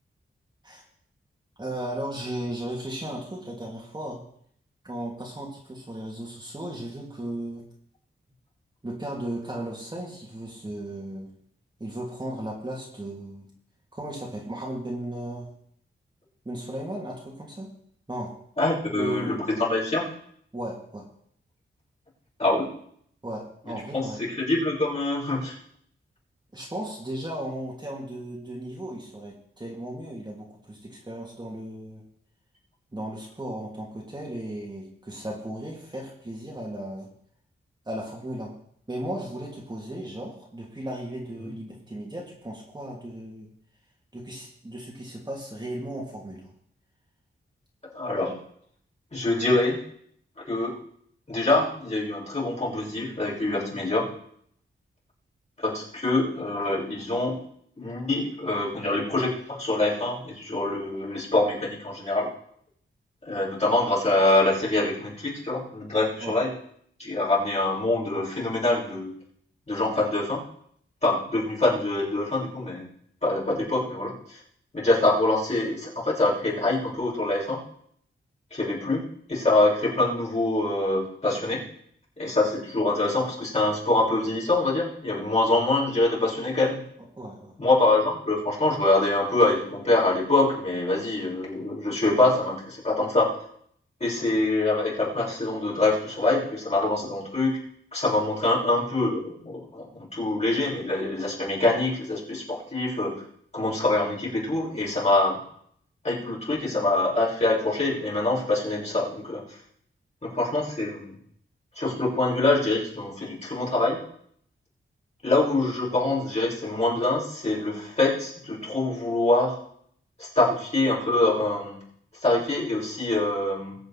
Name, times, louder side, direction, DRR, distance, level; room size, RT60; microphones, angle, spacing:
voice 1, 1.6-4.2 4.8-7.6 8.8-11.3 11.8-13.5 13.9-15.5 16.4-17.7 18.1-18.3 18.9-19.3 20.5-21.1 23.2-24.2 26.5-32.0 32.9-37.1 37.9-38.6 38.9-43.5 44.1-46.5 66.2-66.4 87.2-87.6, right 1 dB, 20° right, -3 dB, 3.0 m, -35 dB
voice 2, 18.6-20.0 22.4-22.7 23.9-25.6 41.4-41.5 47.9-48.3 49.1-49.8 50.5-50.8 51.3-54.1 55.6-57.4 57.8-62.3 63.2-66.5 67.0-69.1 69.7-70.4 71.0-72.9 73.2-74.4 74.7-77.6 78.5-79.0 79.3-81.6 82.2-86.8 87.6-93.3 94.0-97.6 97.9-103.2 103.5-105.4 106.0-109.4 110.2-111.2 111.8-114.0 115.2-119.6 120.2-121.8 122.2-123.8, left 2 dB, 30° left, -5 dB, 6.1 m, -25 dB
21.5 x 7.8 x 4.3 m, 0.66 s
wide cardioid pair, 90°, 21 cm